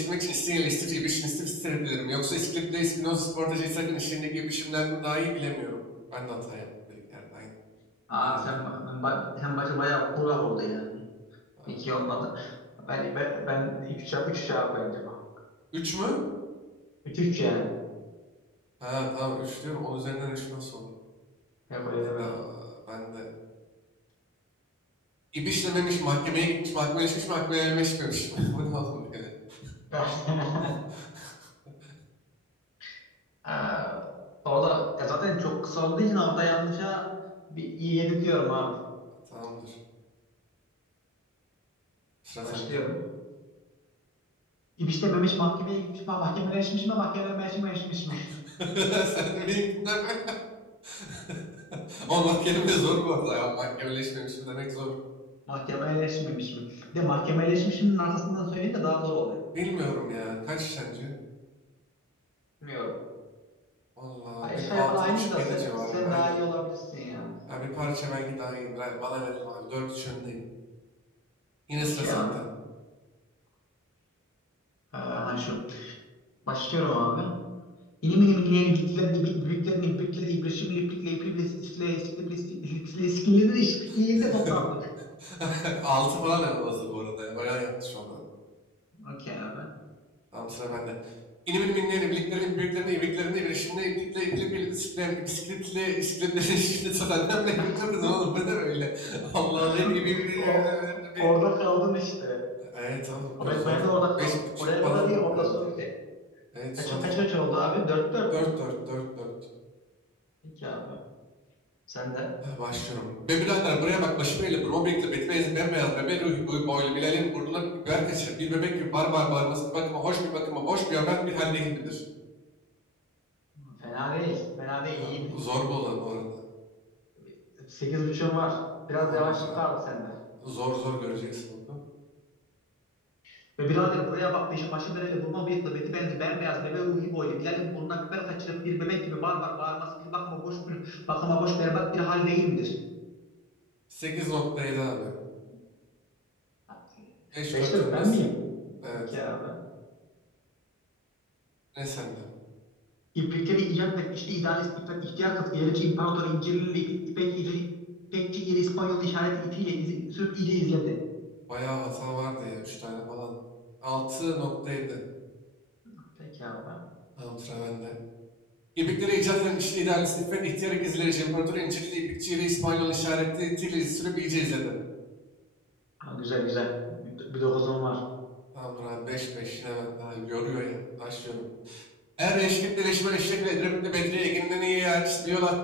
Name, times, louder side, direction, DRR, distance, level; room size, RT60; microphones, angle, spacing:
voice 1, 0.0-5.8 6.1-7.5 8.2-8.4 11.6-11.8 15.7-16.2 18.8-20.9 22.0-23.3 25.3-29.7 30.9-31.5 39.3-39.8 42.2-42.8 48.5-50.3 50.8-51.4 51.9-54.9 59.5-61.1 64.0-66.4 67.5-70.4 71.7-72.4 84.3-84.6 85.2-88.2 90.3-91.1 91.5-101.3 102.7-103.8 104.2-105.6 106.5-107.0 108.3-109.3 112.4-122.0 124.9-126.4 129.0-129.6 130.4-131.8 143.9-145.1 147.3-148.0 148.8-149.0 151.7-152.2 161.5-163.3 163.8-165.0 167.2-167.9 168.8-174.7 178.5-181.9 182.2-185.5, left 1 dB, 25° right, -4 dB, 0.9 m, -30 dB
voice 2, 8.1-11.0 11.6-15.2 17.0-17.7 21.7-22.4 29.9-30.7 32.8-33.0 33.4-34.0 34.4-37.1 37.5-38.8 42.4-43.0 44.8-48.4 55.5-59.4 62.6-63.0 64.4-67.3 71.8-72.4 74.9-75.9 76.5-77.3 78.0-84.7 89.0-89.7 97.6-97.7 98.0-98.1 99.6-99.9 100.3-100.6 101.2-102.4 103.1-105.9 106.8-108.3 110.6-111.0 111.9-112.3 123.6-125.3 127.7-128.6 128.9-130.1 133.2-142.8 145.5-145.6 147.0-147.1 147.5-148.3 148.7-149.6 153.1-157.7 158.1-161.0 165.8-165.9 166.2-166.8 176.0-178.0, left 1 dB, 70° left, -2 dB, 0.8 m, -28 dB
6.3 x 2.3 x 2.5 m, 1.3 s
head